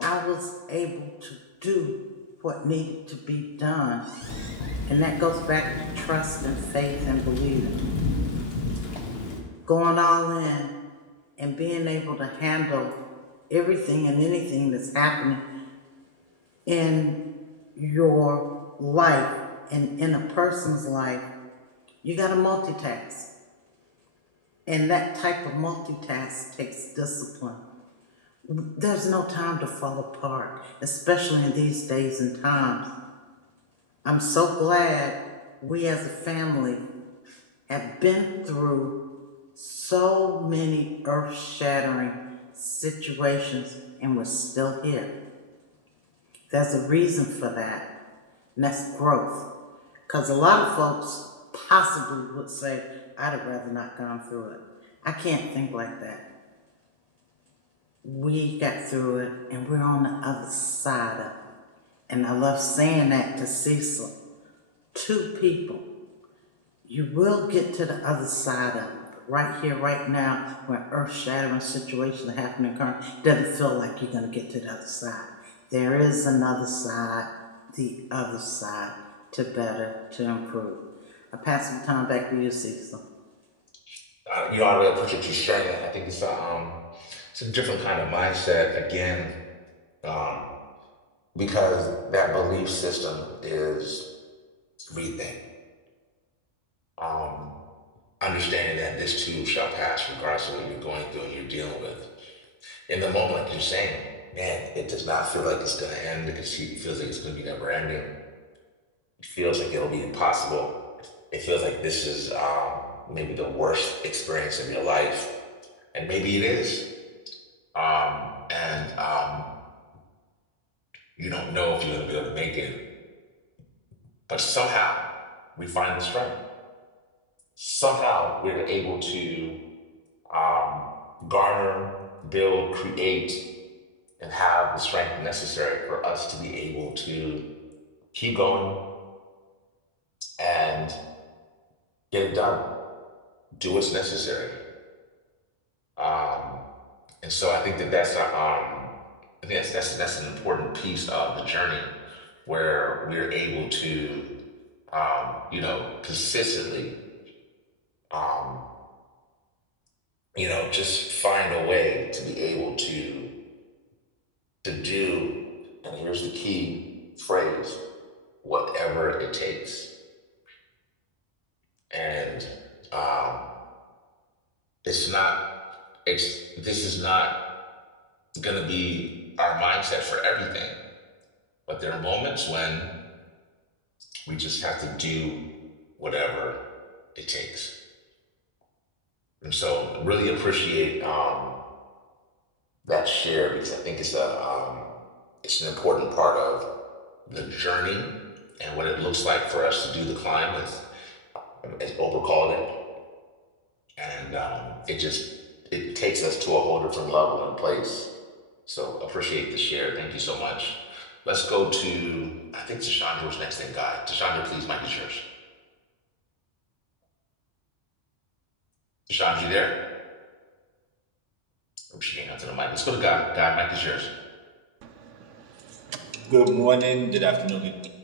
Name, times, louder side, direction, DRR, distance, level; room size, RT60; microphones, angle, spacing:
voice 1, 0.0-1.9 2.4-5.7 5.9-7.7 9.7-10.7 11.4-12.9 13.5-15.6 16.7-17.2 17.8-18.4 18.8-19.3 19.7-21.2 22.0-23.0 24.7-26.7 27.0-27.6 28.5-32.8 34.0-35.1 35.6-36.8 37.3-37.4 37.7-38.9 39.6-42.1 42.6-43.7 44.0-45.1 46.5-47.8 48.6-49.4 50.1-51.2 51.5-54.6 55.0-56.2 58.0-61.3 62.1-64.1 64.9-65.8 66.9-70.4 70.7-77.3 77.7-78.9 79.3-80.7 81.1-83.0, left 4 dB, 75° left, 4 dB, 0.3 m, -25 dB
Thunder / Rain, 4.2-9.4, left 3 dB, 55° left, 1.1 m, -30 dB
voice 2, 84.3-89.3 90.0-90.5 91.3-94.0 94.9-95.3 97.0-97.5 98.2-104.0 104.3-108.1 109.2-110.7 111.3-115.3 115.9-116.8 117.7-119.5 121.2-122.7 124.3-125.1 125.6-126.3 127.6-129.5 130.3-130.8 131.2-131.9 132.3-133.4 134.2-137.4 138.1-138.8 140.4-141.0 142.1-142.6 143.6-144.6 146.0-146.6 147.2-148.9 149.4-154.3 154.9-156.9 158.1-158.6 160.3-163.3 164.6-165.3 165.8-166.8 167.2-167.7 168.4-169.9 171.9-172.5 172.9-173.5 174.8-175.3 176.1-177.3 178.3-179.1 179.4-180.7 181.7-182.9 184.3-185.4 186.0-186.6 187.2-187.7 189.4-191.5 192.9-194.9 195.4-196.6 197.3-198.1 198.6-201.2 201.6-202.6 204.0-205.2 205.9-208.1 208.7-215.2 219.1-219.7 221.9-224.1, left 1 dB, 35° left, 0 dB, 0.9 m, -26 dB
voice 3, 225.6-227.9, right 6 dB, 85° right, 7 dB, 1.0 m, -23 dB
10.5 x 3.7 x 4.5 m, 1.5 s
omnidirectional pair, 1.2 m